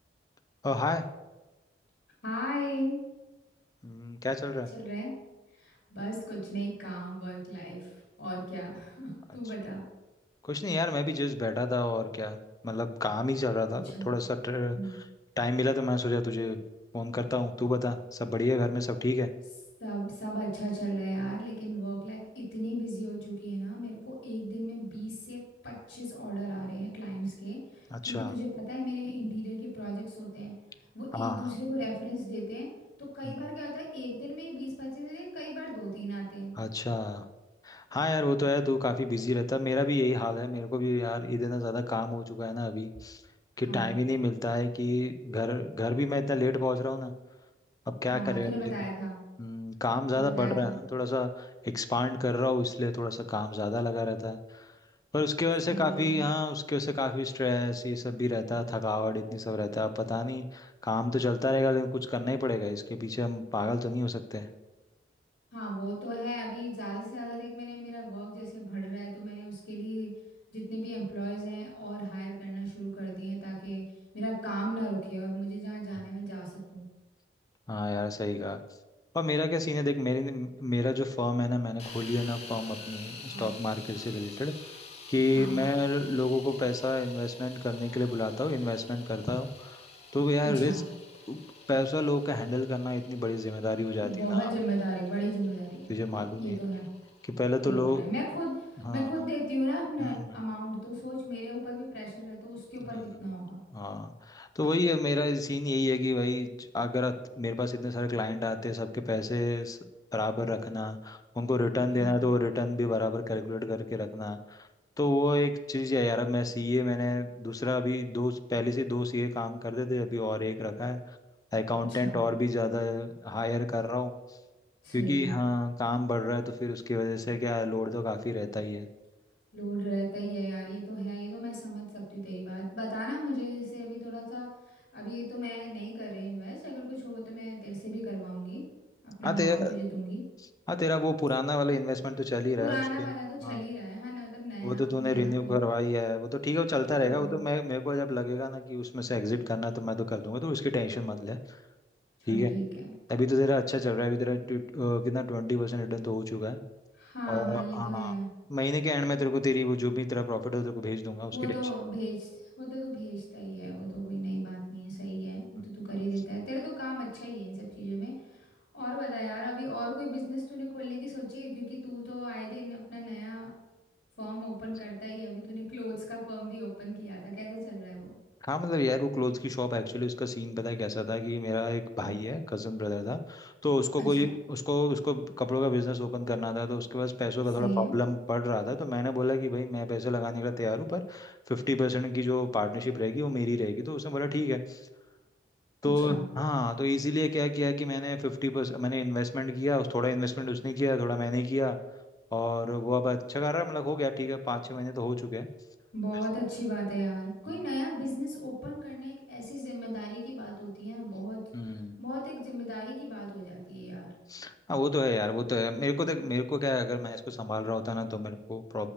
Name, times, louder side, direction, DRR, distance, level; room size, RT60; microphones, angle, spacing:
voice 1, 0.6-1.0 3.8-4.7 10.4-12.4 12.6-15.0 15.4-16.6 16.9-19.3 27.9-28.3 31.1-31.5 33.2-33.4 36.6-37.3 37.6-43.2 43.6-47.1 48.0-48.5 49.4-54.7 55.1-64.5 77.7-78.6 79.1-84.8 85.1-89.8 90.1-90.7 91.3-91.4 91.7-94.5 95.9-96.6 97.2-98.0 98.8-99.1 100.0-100.3 103.0-103.1 103.7-109.8 110.1-114.7 115.0-121.2 121.5-124.1 124.9-128.9 139.2-139.7 140.7-143.1 143.4-143.6 144.6-151.6 152.3-152.5 153.1-156.6 157.3-158.1 158.5-161.4 178.5-194.8 195.8-201.8 202.3-205.5 207.5-207.6 211.5-211.9 214.3-218.9, left 2 dB, 20° left, 9 dB, 0.4 m, -30 dB
voice 2, 2.2-3.0 4.7-5.1 5.6-9.8 13.7-14.1 14.7-15.0 19.8-30.5 30.9-32.7 33.0-36.5 43.7-44.0 48.1-49.2 50.1-50.8 55.7-56.3 65.5-70.1 70.5-73.8 74.1-76.8 83.3-83.5 85.3-85.6 90.4-90.8 94.0-96.9 97.6-98.6 98.9-103.6 112.0-112.2 121.9-122.2 124.8-125.3 129.5-138.6 139.0-140.2 142.6-145.6 147.0-147.4 152.3-152.6 157.0-158.3 161.3-168.5 168.7-173.5 174.2-178.1 182.0-182.1 184.0-184.3 187.6-187.9 195.8-196.2 205.9-211.4 212.0-214.1, right 1 dB, 85° left, -4 dB, 2.8 m, -36 dB
sound 1, 81.8-99.7, left 4 dB, 35° left, 1.1 m, -49 dB
6.5 x 5.8 x 6.4 m, 1.1 s
head